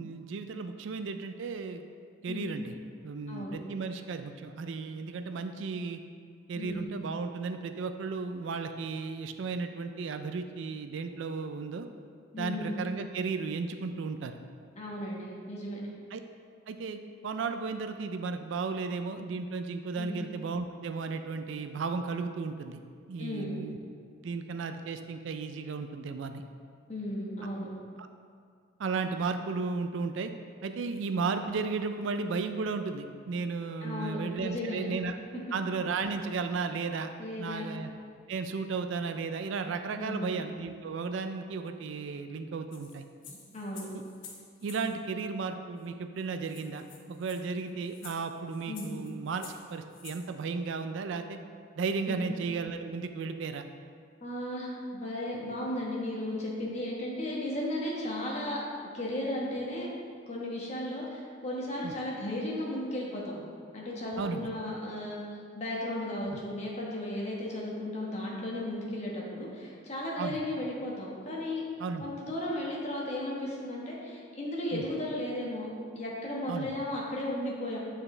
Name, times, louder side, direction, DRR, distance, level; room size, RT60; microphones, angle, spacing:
voice 1, 0.0-1.8 2.2-2.7 3.0-6.0 6.5-11.9 12.4-14.3 16.1-16.2 16.7-22.8 23.1-23.8 24.2-26.4 28.0-28.1 28.8-30.3 30.6-35.2 35.5-37.1 37.4-37.9 38.3-43.1 43.9-44.0 44.6-51.4 51.8-53.6 61.8-61.9 64.2-64.4 66.3-66.4 70.2-70.4 71.8-72.1 74.7-74.8 76.5-76.7, right 4 dB, 65° right, 8 dB, 0.3 m, -34 dB
voice 2, 6.5-6.9 12.3-12.8 14.7-15.8 19.9-20.2 23.2-23.6 26.9-27.7 33.8-34.8 37.2-37.7 40.0-40.3 43.3-43.9 48.7-48.9 52.0-52.3 54.2-58.6 58.9-59.9 60.3-63.3 63.7-65.2 65.5-71.6 72.0-75.7 75.9-77.8, left 1 dB, 35° left, -4 dB, 1.2 m, -35 dB
sound 1, 42.7-44.9 45.8-45.9 46.2-46.3 46.5-50.2, left 5 dB, 70° left, 0.9 m, -50 dB
8.6 x 4.7 x 3.2 m, 2.2 s
head